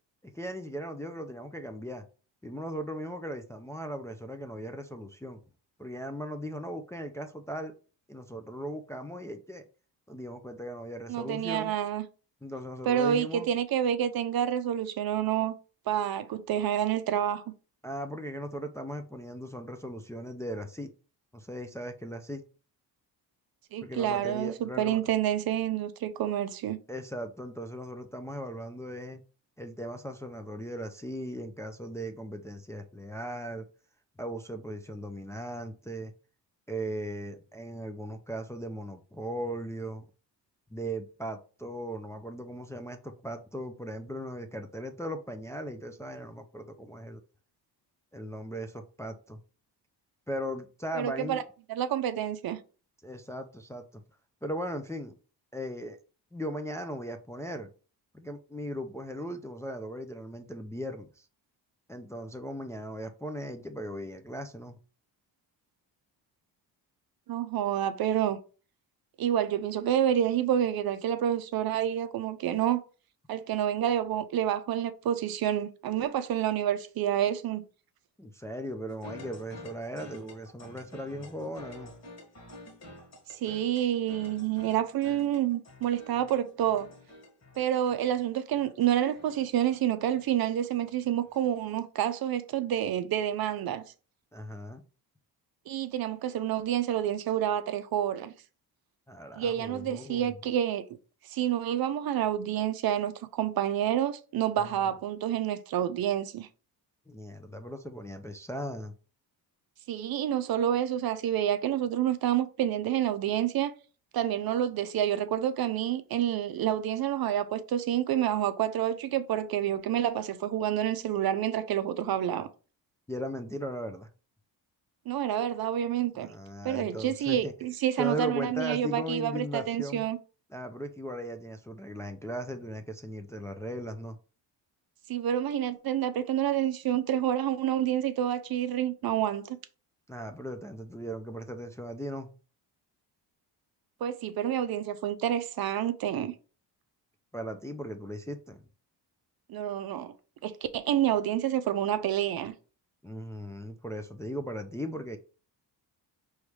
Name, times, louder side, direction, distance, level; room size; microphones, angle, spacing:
voice 1, 0.2-2.0 2.4-5.4 5.8-7.7 8.1-9.7 10.1-11.7 12.4-13.5 17.8-20.9 21.3-22.4 23.8-25.0 26.9-29.2 29.6-33.6 34.2-36.1 36.7-40.1 40.7-47.2 48.1-49.4 50.3-51.4 53.0-54.0 54.4-55.1 55.5-56.0 56.3-57.7 58.1-61.3 61.9-64.8 78.2-81.9 94.3-94.8 99.1-100.4 104.6-104.8 107.1-108.9 123.1-124.1 126.1-127.5 128.0-130.0 130.5-134.2 140.1-142.3 147.3-148.6 153.0-155.2, equal, 5° left, 0.4 m, -38 dB
voice 2, 11.1-12.0 12.9-15.5 15.9-17.4 23.7-26.8 50.9-51.4 51.7-52.6 67.3-68.4 69.2-72.8 73.3-77.6 83.4-86.9 87.6-93.8 95.7-98.3 99.4-100.9 101.3-106.5 109.9-113.7 114.1-122.5 125.1-126.3 126.6-130.2 135.1-139.6 144.0-146.3 149.5-150.1 150.4-152.5, right 10 dB, 55° right, 0.5 m, -28 dB
sound 1, 78.9-91.6, left 1 dB, 40° left, 1.9 m, -50 dB
4.7 x 3.1 x 3.2 m
cardioid pair, 100°, 43 cm